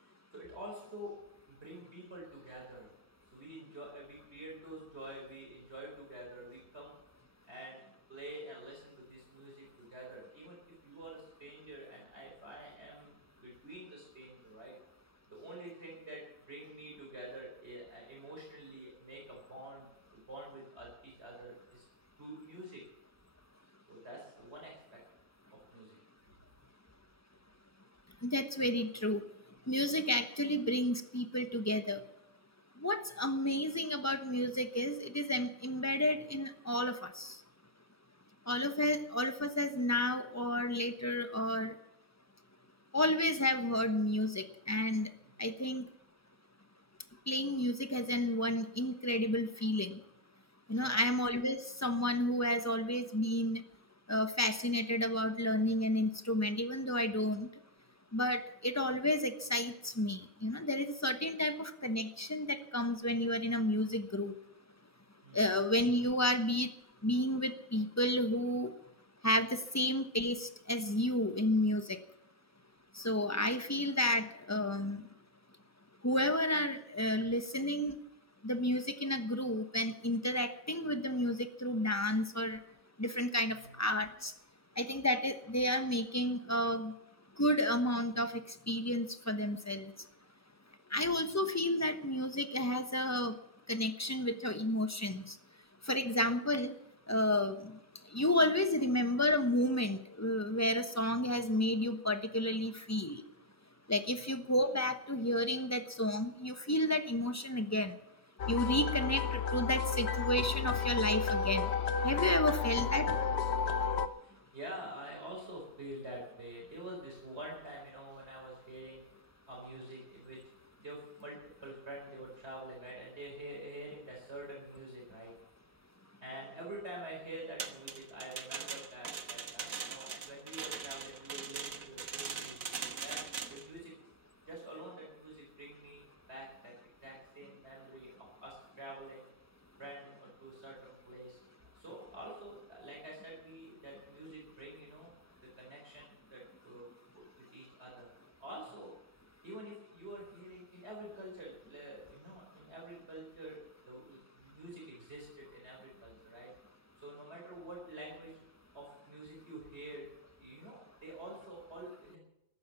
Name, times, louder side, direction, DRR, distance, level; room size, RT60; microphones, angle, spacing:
voice 1, 0.0-2.9 3.3-7.0 7.5-14.8 15.3-21.8 22.2-22.9 23.9-25.1 25.5-26.0 26.3-26.4 45.2-45.3 50.7-51.0 65.2-65.4 83.5-83.8 112.2-112.7 114.2-119.1 119.5-120.5 120.8-125.4 126.2-134.1 134.5-139.3 139.8-148.1 148.4-149.0 149.4-156.5 157.0-158.5 158.7-162.2, right 1 dB, 45° right, -2 dB, 4.6 m, -48 dB
voice 2, 28.2-29.2 29.7-32.0 32.8-37.4 38.5-41.7 42.9-45.1 45.4-45.9 47.3-50.0 50.7-53.6 54.1-57.5 58.1-64.3 65.3-66.7 67.0-68.7 69.2-72.0 73.0-75.0 76.0-78.0 78.4-82.6 83.0-84.3 84.8-86.9 87.4-88.3 88.7-89.9 90.9-93.3 93.7-95.3 95.9-96.7 97.1-97.7 98.1-103.2 103.9-107.9 108.5-111.7 112.0-113.1, left 1 dB, 10° left, 8 dB, 1.0 m, -31 dB
sound 1, 108.4-114.1, left 6 dB, 50° left, 1.1 m, -32 dB
sound 2, 127.6-133.7, right 6 dB, 65° right, 1.7 m, -41 dB
14.5 x 12.5 x 7.3 m, 0.84 s
omnidirectional pair, 1.6 m